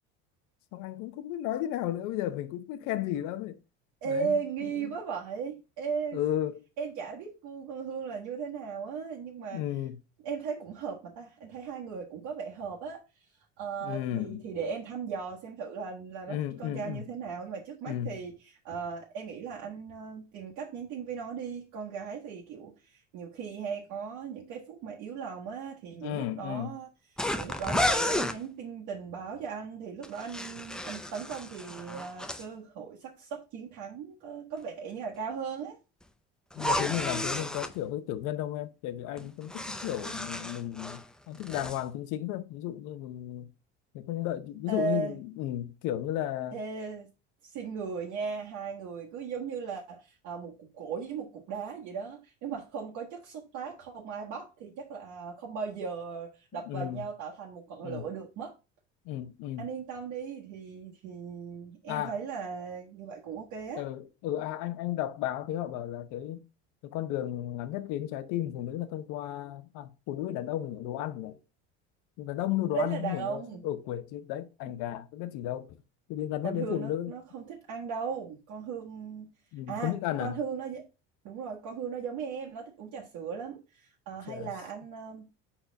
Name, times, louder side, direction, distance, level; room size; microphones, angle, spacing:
voice 1, 0.7-3.5 4.0-4.4 4.8-5.0 6.1-6.6 9.5-10.0 13.8-14.5 16.3-17.1 17.9-18.1 26.0-26.7 36.5-43.5 43.9-46.6 56.7-57.0 57.8-58.0 59.0-59.7 61.9-62.2 63.8-66.4 66.8-71.4 72.2-75.8 76.1-77.1 79.5-80.4 84.3-84.5, left 12 dB, 70° left, 1.0 m, -34 dB
voice 2, 4.0-6.2 6.8-9.6 10.2-13.0 13.6-26.9 27.3-35.8 44.7-45.2 46.5-47.1 47.4-58.5 59.6-63.8 72.7-73.6 76.4-79.3 79.7-80.9 81.2-85.3, right 6 dB, 65° right, 1.5 m, -37 dB
sound 1, 27.2-28.4 30.0-32.4 36.5-37.7 39.2-41.0 41.3-41.8, left 1 dB, ahead, 0.5 m, -32 dB
4.5 x 4.4 x 5.2 m
supercardioid pair, 95°, 33 cm